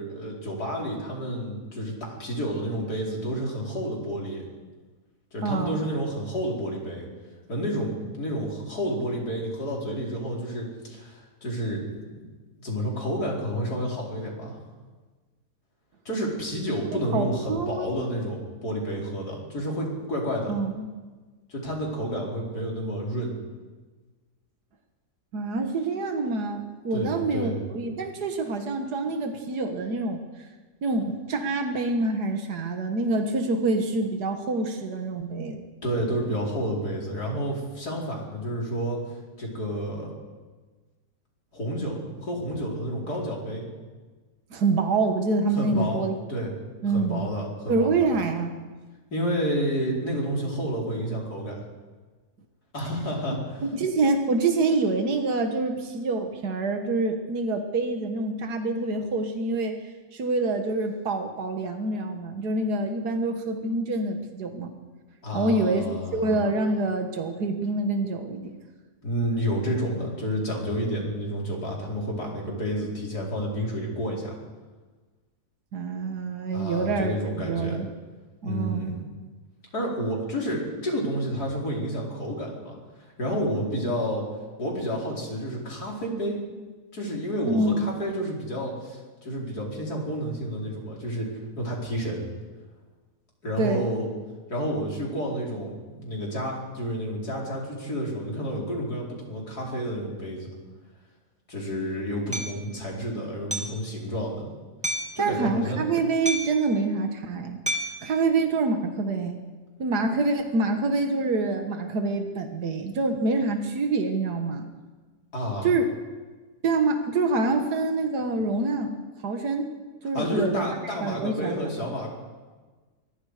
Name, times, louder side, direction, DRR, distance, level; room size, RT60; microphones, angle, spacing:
voice 1, 0.0-4.5 5.3-7.1 7.5-12.3 12.6-14.6 16.1-20.5 21.5-23.4 26.9-27.6 35.8-39.0 39.4-40.1 41.5-43.7 45.6-46.5 46.9-48.1 49.1-51.6 52.7-53.6 65.2-66.3 69.0-74.3 76.5-77.8 78.4-79.0 79.7-84.2 84.6-86.4 86.9-91.3 91.6-92.2 93.4-94.1 94.5-100.5 101.5-104.5 105.2-105.9 115.3-115.7 120.1-122.1, equal, 80° left, -3 dB, 5.4 m, -30 dB
voice 2, 5.4-5.8 16.9-17.9 20.5-20.9 25.3-30.5 30.8-35.7 44.5-46.2 46.8-47.3 47.7-48.6 53.6-59.8 60.1-64.7 65.3-68.5 75.7-77.9 78.4-78.9 87.5-87.9 93.6-93.9 105.2-107.6 108.0-109.4 109.8-114.7 115.6-115.9 116.6-119.7 120.0-120.7 121.0-121.7, right 3 dB, 85° right, 5 dB, 2.1 m, -26 dB
Hammer, 102.3-102.5 103.5-103.8 104.8-105.2 106.3-106.7 107.7-108.0, equal, 5° right, 2.4 m, -30 dB
24.5 x 21.5 x 5.1 m, 1.3 s
omnidirectional pair, 1.7 m